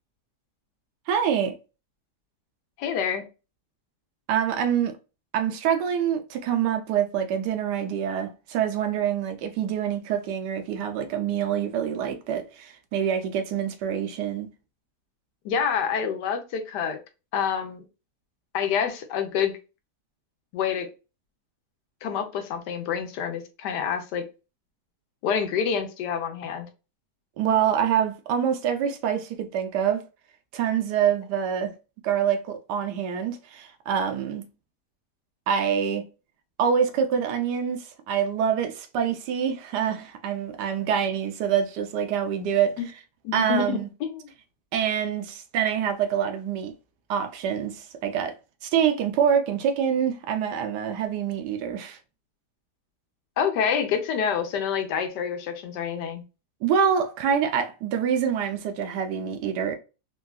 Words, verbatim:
Hi. Hey there. Um, I'm I'm struggling to come up with like a dinner idea. So I was wondering like if you do any cooking or if you have like a meal you really like that maybe I could get some inspiration. Yeah, I love to cook. Um, I guess a good way to come up with something and brainstorm is kind of ask like, what ingredients do you have on hand? Well, I have almost every spice you could think of, tons of uh, garlic on hand. Um, I always cook with onions. I love it spicy. Uh, I'm I'm Guyanese, so that's just like how we do it. Um, And then I have like a lot of meat options. I got steak and pork and chicken. I'm a I'm a heavy meat eater. Okay, good to know. So no like dietary restrictions or anything. Well, kind of the reason why I'm such a heavy meat eater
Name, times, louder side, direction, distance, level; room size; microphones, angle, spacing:
voice 1, 1.1-1.6 4.3-5.0 5.3-14.5 27.4-30.0 30.5-31.7 32.0-34.5 35.5-36.1 36.6-42.7 43.3-43.9 44.7-46.7 47.1-48.4 48.6-52.0 56.6-59.8, right 8 dB, 90° right, 1.2 m, -26 dB
voice 2, 2.8-3.2 15.4-17.0 17.3-17.8 18.5-19.6 20.5-20.9 22.0-24.3 25.2-26.7 42.8-42.9 43.2-44.3 53.4-56.2, left 7 dB, 85° left, 1.3 m, -27 dB
3.7 x 2.3 x 2.2 m
omnidirectional pair, 1.8 m